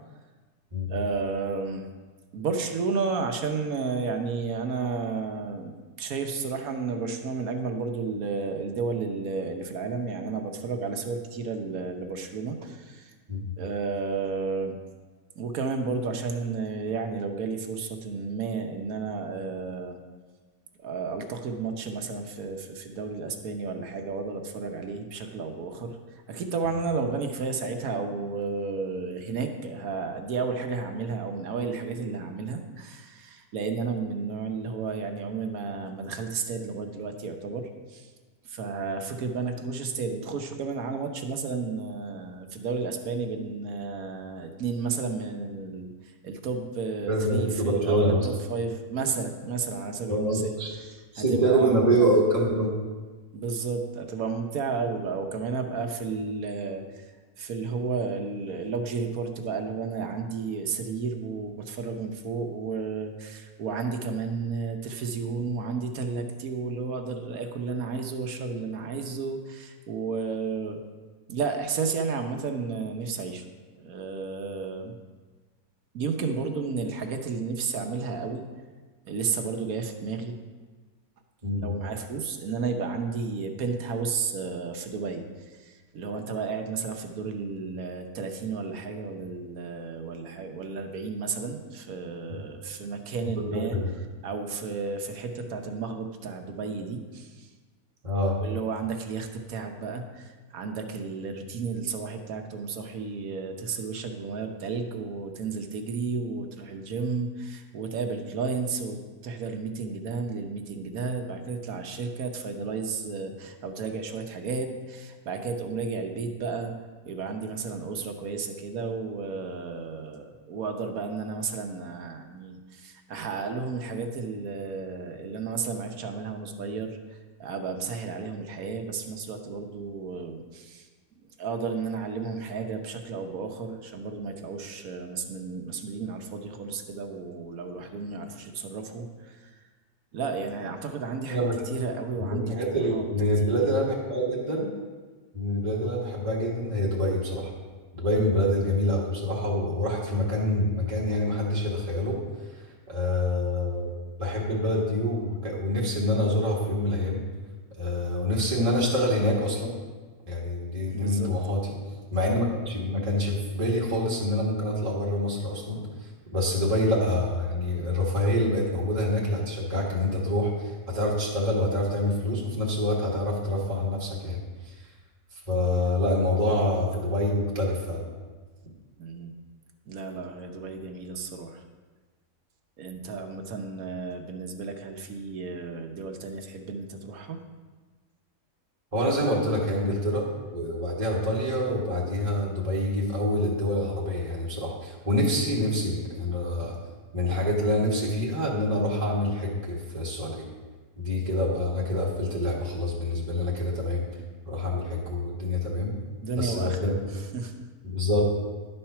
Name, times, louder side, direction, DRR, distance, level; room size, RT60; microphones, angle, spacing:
voice 1, 0.9-1.9 2.3-13.1 13.6-14.8 15.4-20.0 20.8-26.0 26.3-38.1 38.4-45.9 46.2-50.5 50.9-52.1 53.3-57.0 57.4-70.8 71.3-73.4 73.8-74.9 75.9-78.4 79.0-80.4 81.6-93.8 94.2-97.5 98.2-116.7 117.0-127.0 127.4-130.9 131.2-139.5 140.1-143.0 143.4-143.6 160.9-161.3 175.5-175.6 175.9-176.0 179.0-179.3 179.9-181.6 182.8-187.4 206.2-207.7, right 4 dB, 70° right, 5 dB, 1.2 m, -32 dB
voice 2, 47.1-48.3 50.1-50.8 51.1-52.7 81.4-81.7 93.4-93.9 98.0-98.4 141.3-141.6 142.2-144.7 145.3-147.5 147.9-152.2 152.9-153.9 154.2-157.2 157.8-159.7 160.3-161.8 162.1-165.8 166.3-174.4 175.5-178.0 188.9-190.3 190.5-196.7 197.1-200.4 201.0-204.1 204.4-205.9 206.4-207.0 207.8-208.3, left 1 dB, 25° right, -4 dB, 1.3 m, -26 dB
11.0 x 4.4 x 5.7 m, 1.4 s
omnidirectional pair, 1.6 m